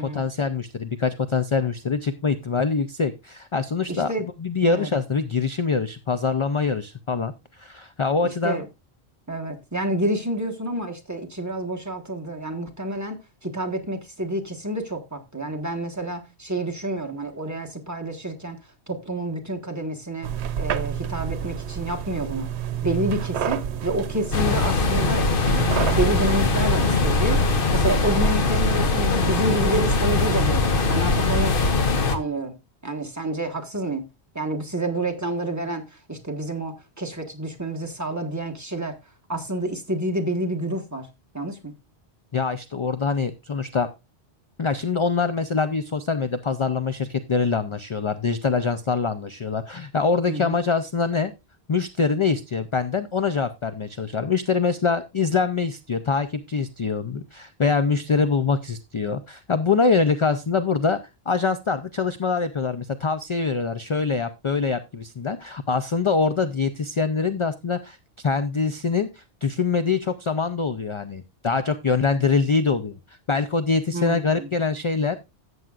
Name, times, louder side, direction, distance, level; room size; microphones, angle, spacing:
voice 1, 0.0-8.6 42.3-43.9 44.6-51.3 51.7-61.0 61.3-73.0 73.3-75.2, left 4 dB, 40° left, 0.5 m, -24 dB
voice 2, 3.9-4.2 4.7-4.9 8.4-8.6 9.3-18.6 18.9-20.3 20.6-22.5 22.8-25.2 25.5-27.4 27.7-31.6 32.1-32.5 32.8-34.0 34.3-35.8 36.1-38.9 39.3-41.1 41.3-41.7 50.3-50.6 73.9-74.5, right 1 dB, 15° right, 1.5 m, -28 dB
sound 1, 20.2-27.7, right 8 dB, 85° right, 1.0 m, -30 dB
sound 2, 24.3-32.2, left 3 dB, 55° left, 1.2 m, -21 dB
13.5 x 7.8 x 2.4 m
omnidirectional pair, 1.1 m